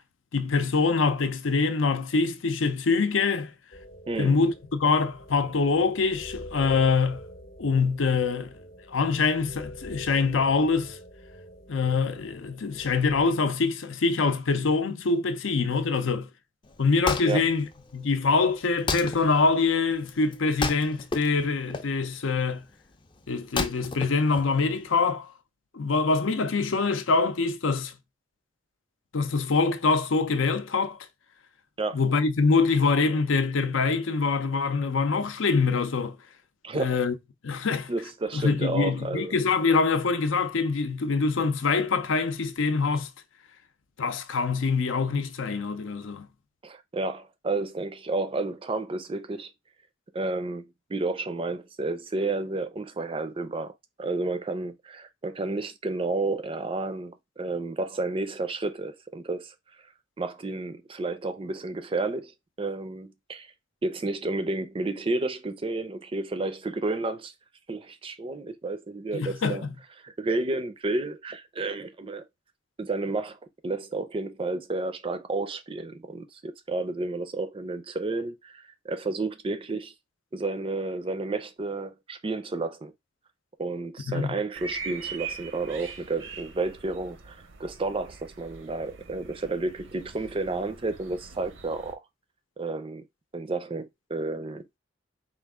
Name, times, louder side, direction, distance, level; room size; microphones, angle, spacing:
voice 1, 0.3-3.5 4.2-7.2 7.6-8.5 8.9-11.0 11.7-16.3 16.8-22.6 23.3-25.3 25.7-27.9 29.1-31.0 31.9-36.2 36.7-37.1 37.4-37.9 38.3-43.1 44.0-46.3 69.1-69.7 84.1-84.3, left 4 dB, 80° left, 0.6 m, -24 dB
sound 1, 3.7-13.3, left 1 dB, 50° left, 0.8 m, -45 dB
voice 2, 4.1-4.4 17.2-17.5 31.8-32.0 36.6-37.0 37.9-39.3 46.6-49.5 50.1-53.7 54.0-59.5 60.2-62.3 62.6-63.5 63.8-67.3 67.7-69.6 70.0-72.2 72.8-73.4 73.6-79.9 80.3-82.9 83.6-92.0 92.6-93.0 93.3-94.6, right 3 dB, 25° right, 0.4 m, -31 dB
Wood, 16.6-25.0, left 3 dB, 25° left, 0.5 m, -34 dB
sound 2, 84.5-91.9, right 5 dB, 70° right, 0.7 m, -42 dB
4.5 x 2.4 x 3.5 m
head